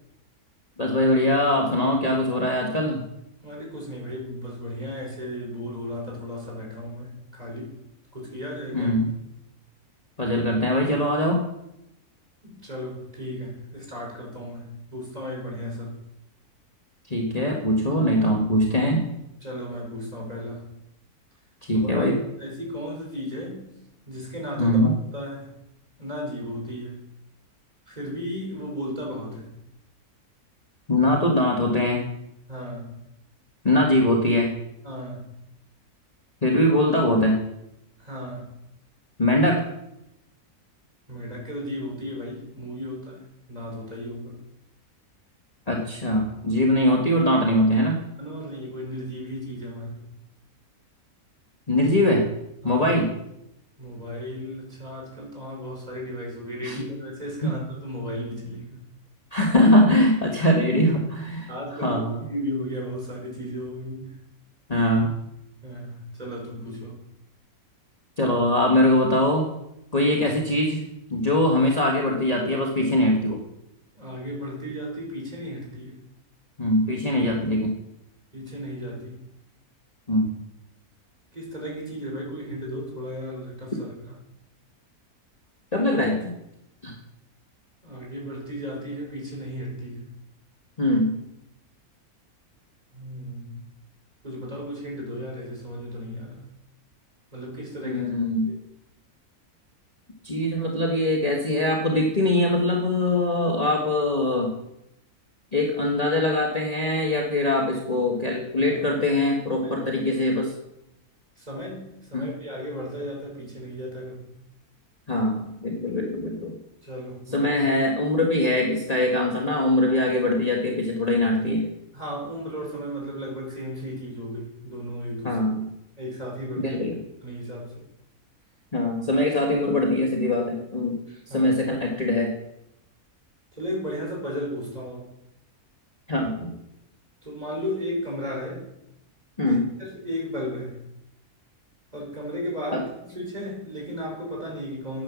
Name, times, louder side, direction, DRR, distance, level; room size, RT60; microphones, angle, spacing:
voice 1, 0.8-3.0 8.7-9.1 10.2-11.4 17.1-19.0 21.7-22.2 24.6-24.9 30.9-32.0 33.6-34.5 36.4-37.4 39.2-39.6 45.7-48.0 51.7-52.3 52.6-53.1 56.6-56.8 57.4-57.5 59.3-62.2 64.7-65.1 68.2-69.4 69.9-70.8 71.1-73.4 76.6-77.7 80.1-80.3 85.7-86.4 86.8-86.9 90.8-91.1 97.8-98.5 100.2-104.5 105.5-110.5 112.1-112.3 115.1-116.6 117.3-121.7 125.2-125.7 126.6-127.0 128.7-131.0 131.3-132.3 136.1-136.5 139.4-139.7 142.7-142.8, left 1 dB, 25° left, -1 dB, 1.7 m, -22 dB
voice 2, 3.4-7.7 8.1-8.9 12.4-16.0 19.4-20.7 21.7-22.1 22.4-23.6 24.1-25.5 26.0-27.0 27.9-29.5 32.5-33.0 34.8-35.2 38.0-38.5 41.1-44.4 48.2-50.0 52.6-52.8 53.8-58.9 61.5-62.0 62.3-64.2 65.6-67.0 74.0-76.0 78.3-79.2 81.3-84.2 87.8-90.1 92.9-93.6 94.2-96.4 97.3-98.1 98.5-98.6 108.0-108.1 108.6-108.8 109.6-109.9 111.4-114.3 116.8-117.5 121.9-125.5 126.0-126.8 127.2-127.8 131.1-131.5 133.5-135.1 137.2-138.7 139.4-140.8 141.9-145.0, equal, 25° right, -2 dB, 5.3 m, -35 dB
10.5 x 10.0 x 7.3 m, 0.83 s
omnidirectional pair, 1.6 m